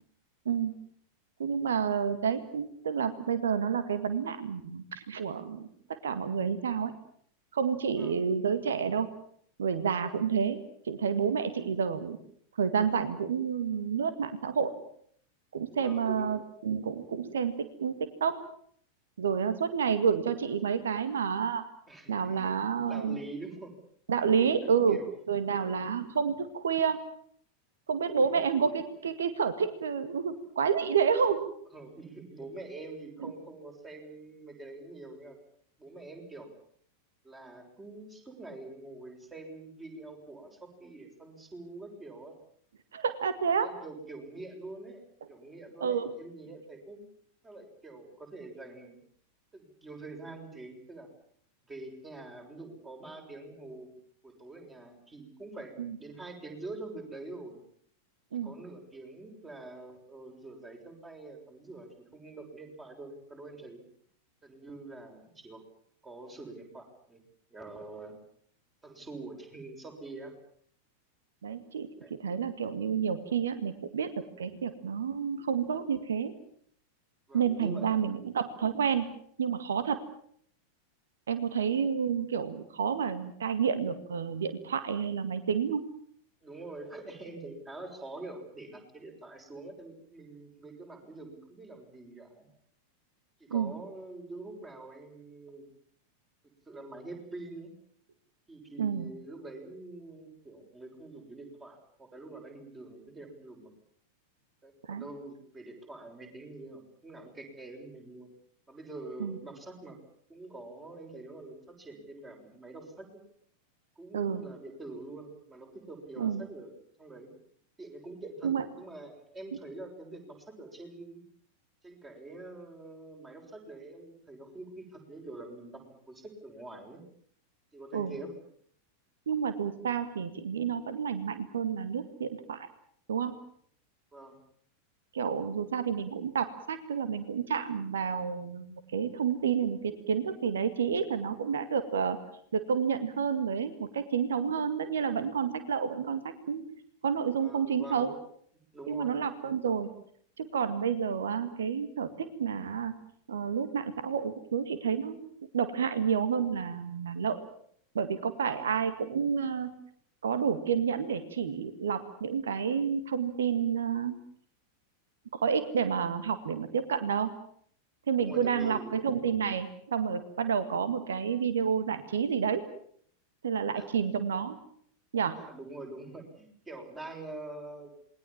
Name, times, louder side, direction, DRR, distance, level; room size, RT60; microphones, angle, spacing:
voice 1, 1.4-6.9 7.5-9.1 9.6-10.6 10.9-12.2 12.6-14.7 15.5-18.4 19.2-21.6 22.1-23.2 24.1-25.0 25.3-27.0 27.9-31.5 42.9-43.7 45.8-46.1 55.8-56.0 58.3-58.5 71.4-71.9 72.2-74.1 74.4-76.3 77.3-79.1 79.4-80.0 81.3-85.8 93.5-93.7 98.8-99.1 104.9-105.1 109.2-109.4 114.1-114.4 116.2-116.4 118.4-118.7 127.9-128.1 129.3-132.7 133.1-133.3 135.1-139.8 140.1-142.2 142.5-146.2 146.5-146.6 147.0-148.2 148.9-149.9 150.4-152.9 153.3-155.3 155.5-157.4 157.9-159.7 160.2-164.2 165.3-167.3 168.1-172.6 173.4-174.6 175.1-175.4, right 7 dB, 65° right, 12 dB, 1.9 m, -29 dB
voice 2, 8.0-8.3 15.8-16.4 21.9-22.6 22.8-23.7 24.2-25.2 28.0-28.6 31.7-35.4 35.8-36.5 37.2-42.4 43.5-45.0 45.3-47.1 47.4-49.0 49.5-51.1 51.7-53.9 54.2-55.7 56.0-57.6 58.4-61.9 62.1-63.8 64.4-65.6 66.0-67.2 67.5-68.2 68.8-70.3 72.0-72.1 77.3-78.0 86.4-92.5 93.4-95.7 96.7-97.7 98.5-103.7 104.6-108.3 108.7-110.0 110.3-113.2 114.0-116.7 117.0-117.3 117.8-121.2 121.8-127.0 127.7-128.3 134.1-134.4 147.4-148.1 148.7-149.1 158.4-158.7 168.2-169.0 173.7-173.9 175.4-177.9, right 2 dB, 15° right, 3 dB, 6.9 m, -45 dB
27.5 x 21.5 x 7.4 m, 0.62 s
figure-of-eight pair, 90°, 0 cm